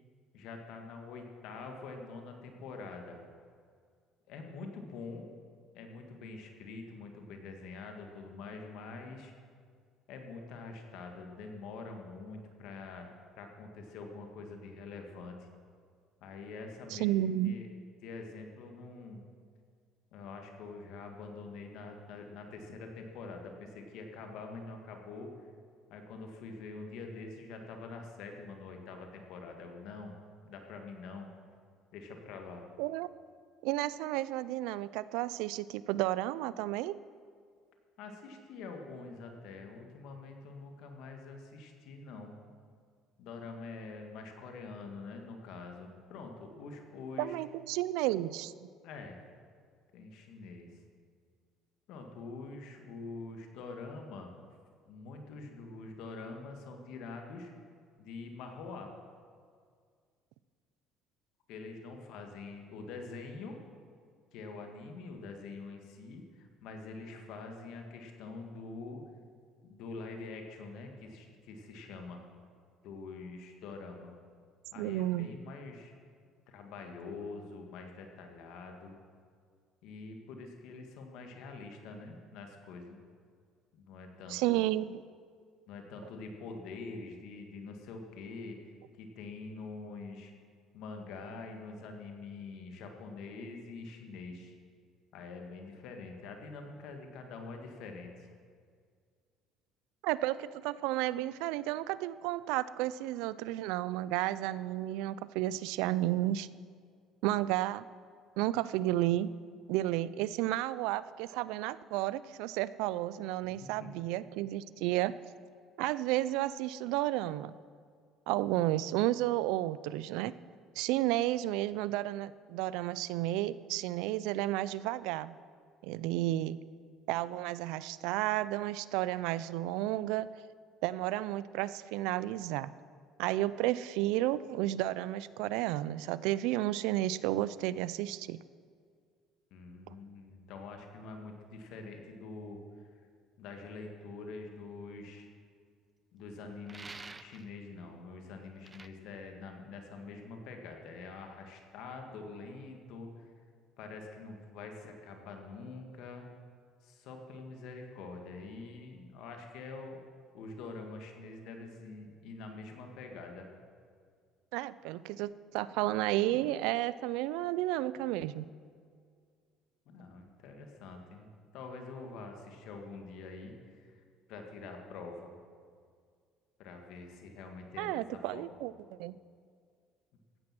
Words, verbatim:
já tá na oitava e nona temporada. É muito bom, é muito bem escrito, muito bem desenhado, tudo mais, mas é muito arrastado, demora muito para para acontecer alguma coisa de relevante. Aí essa mesmo Sim. de, de exemplo, não, eu acho que eu já abandonei na, na, na terceira temporada. Pensei que ia acabar, mas não acabou. Aí quando eu fui ver um dia desses, já estava na sétima, na oitava temporada. Eu, não, dá para mim não, deixa pra lá. E nessa mesma dinâmica, tu assiste tipo dorama também? Assisti alguns até. Ultimamente eu nunca mais assisti, não. Dorama é mais coreano, né? No caso. Pronto, os, os... Também tem chinês. É, tem chinês. Pronto, os, os dorama, muitos dos doramas são tirados de manhwa. Eles não fazem o desenho, que é o anime, o desenho em si, mas eles fazem a questão do, do live action, né? Que, que se chama dos dorama. Aí é bem mais trabalhoso, mais detalhado. E por isso que eles são mais realistas, né? Nas coisas. Não é tanto, Sim. Não é tanto de poderes, de, de não sei o que, que tem nos mangá e nos animes japonês e chinês. Aí é bem diferente. A dinâmica de cada um é diferente. É, pelo que tu tá falando, é bem diferente. Eu nunca tive contato com esses outros, não. Mangás, animes, eu nunca fui assistir animes. Mangá, nunca fui de ler. De ler. Esse manhwa, fiquei sabendo agora que você falou, senão eu nem sabia que existia. Às vezes eu assisto dorama. Alguns, uns ou outros, né? Chinês mesmo, o dorama, dorama chinês, ele é mais devagar. Ele é algo mais arrastado, uma história mais longa, demora muito para se finalizar. Aí eu prefiro os doramas coreanos. Só teve um chinês que eu gostei de assistir. Hum, então acho que não é muito diferente do, das leituras dos, dos animes chineses, não. Os animes chineses é na, nessa mesma pegada. É arrastado, lento, parece que não vai se acabar nunca. Só pela misericórdia. E eu acho que é o, os doramas chineses devem ir na mesma pegada. É, pelo que tu tá falando aí, é essa mesma dinâmica mesmo. Ah, interessante. Talvez eu vá assistir algum dia aí para tirar a prova. Para ver se realmente é. É, tu pode ver.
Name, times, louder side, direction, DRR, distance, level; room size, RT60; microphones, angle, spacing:
voice 1, 0.3-3.2 4.3-5.3 5.7-9.3 10.1-15.5 16.2-17.1 17.4-17.7 18.0-19.2 20.1-25.3 25.9-30.1 30.4-31.3 31.9-32.6 38.0-42.3 43.2-47.4 48.8-49.2 49.9-50.8 51.9-54.3 54.9-57.5 58.0-58.9 61.5-63.6 64.3-69.0 69.6-72.2 72.8-74.1 74.7-75.9 76.5-79.0 79.8-83.0 83.7-84.6 85.7-88.6 89.0-90.3 90.7-94.5 95.1-98.3 113.6-113.9 139.5-142.6 143.4-145.3 146.1-153.3 153.8-156.3 156.8-160.0 160.3-163.5 169.9-174.0 174.3-175.3 176.6-178.6, left 4 dB, 75° left, 4 dB, 2.0 m, -45 dB
voice 2, 16.9-17.5 32.8-33.1 33.6-37.0 47.2-48.7 74.8-75.3 84.3-84.9 100.0-106.5 107.2-107.8 108.4-109.3 109.7-115.2 115.8-117.5 118.3-120.3 120.8-125.3 125.8-126.6 127.1-130.3 130.8-132.7 133.2-138.4 164.5-168.5 177.8-178.7 179.0-179.2, right 15 dB, 80° right, 18 dB, 0.4 m, -32 dB
sound 1, 146.7-147.5 148.6-148.9, right 3 dB, 20° right, 0.6 m, -47 dB
15.0 x 9.6 x 6.0 m, 2.1 s
supercardioid pair, 95°, 0 cm